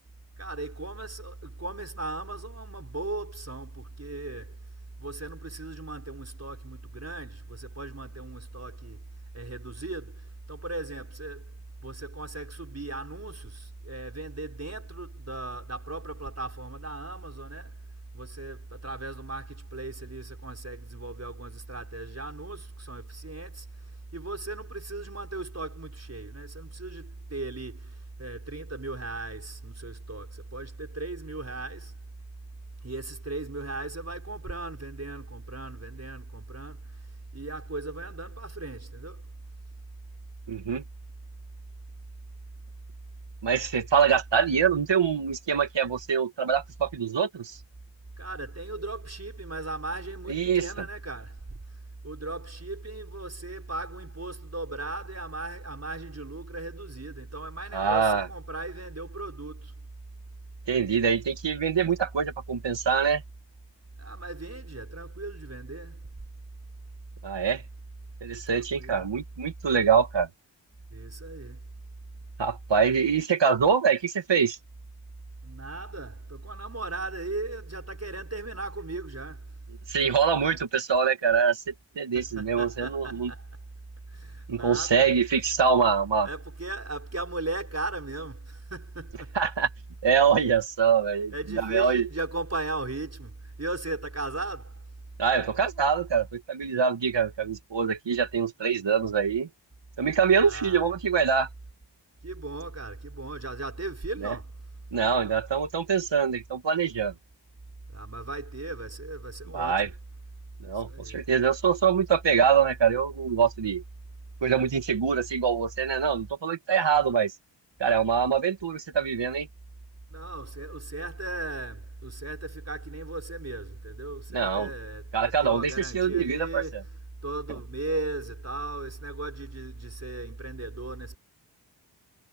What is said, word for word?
Cara, e-commerce, e-commerce na Amazon é uma boa opção, porque você não precisa de manter um estoque muito grande, você pode manter um estoque é, reduzido. Então, por exemplo, você, você consegue subir anúncios, é, vender dentro da, da própria plataforma da Amazon, né? Você, através do marketplace ali, você consegue desenvolver algumas estratégias de anúncios que são eficientes, e você não precisa de manter o estoque muito cheio, né? Você não precisa de ter ali é, trinta mil reais no seu estoque, você pode ter três mil reais, e esses três mil reais você vai comprando, vendendo, comprando, vendendo, comprando, e a coisa vai andando para frente, entendeu? Uhum. Mas você fala gastar dinheiro, não tem um esquema que é você trabalhar com o estoque dos outros? Cara, tem o dropshipping, mas a margem é muito Isso. pequena, né, cara? O dropshipping, você paga um imposto dobrado e a, mar, a margem de lucro é reduzida. Então, é mais negócio ah. você comprar e vender o produto. Entendi, daí tem que vender muita coisa para compensar, né? Ah, mas vende, é tranquilo de vender. Ah, é? Interessante, hein, cara? Muito, muito legal, cara. Isso aí. Rapaz, e você casou, velho? O que você fez? Nada, tô com a namorada aí, já tá querendo terminar comigo já. Você enrola muito o pessoal, né, cara? Você é desses mesmo, você não, não, não consegue fixar uma, uma... É, porque, é porque a mulher é cara mesmo. É, olha só, velho. É difícil de acompanhar o ritmo. E você, tá casado? Ah, eu tô casado, cara. Tô estabilizado aqui com a, com a minha esposa aqui, já tem uns três anos aí. Estamos encaminhando o filho, vamos aqui guardar. Que bom, cara, que bom. Já, já teve filho, né? Não? Não, ainda estão pensando, estão planejando. Ah, mas vai ter, vai ser, vai ser Vai. Ótimo. Não, com certeza. Eu sou, sou muito apegado, né, cara? Eu não gosto de coisa muito insegura, assim, igual você, né? Não, não tô falando que tá errado, mas, cara, é uma, uma aventura que você tá vivendo, hein? Não, o certo é, o certo é ficar que nem você mesmo, entendeu? O certo não, é, cara, cada um tem seu estilo de vida, parceiro. Todo mês e tal, esse negócio de, de, de ser empreendedor nesse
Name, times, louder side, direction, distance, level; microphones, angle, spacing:
voice 1, 0.4-4.6 5.0-9.0 9.3-11.5 11.8-17.8 18.1-32.0 32.8-39.3 48.2-51.6 52.0-59.7 64.0-66.0 68.5-69.0 70.9-71.6 75.4-79.5 82.1-83.5 84.1-85.1 86.2-89.4 91.3-94.9 100.4-100.9 102.2-104.5 107.9-109.8 110.7-111.2 120.1-126.8 127.2-131.2, right 2 dB, 35° right, 6.3 m, -37 dB
voice 2, 40.5-40.8 43.4-47.6 50.3-50.9 57.7-58.3 60.7-63.2 67.2-67.6 68.2-70.3 72.4-74.6 79.9-83.3 84.5-86.3 89.3-89.7 90.0-92.1 95.2-99.5 100.0-101.5 104.2-104.4 104.9-107.1 109.5-109.9 110.6-113.8 114.4-117.3 117.8-119.5 124.3-124.7 125.1-126.8, right 6 dB, 75° right, 2.2 m, -24 dB
cardioid pair, 50°, 43 cm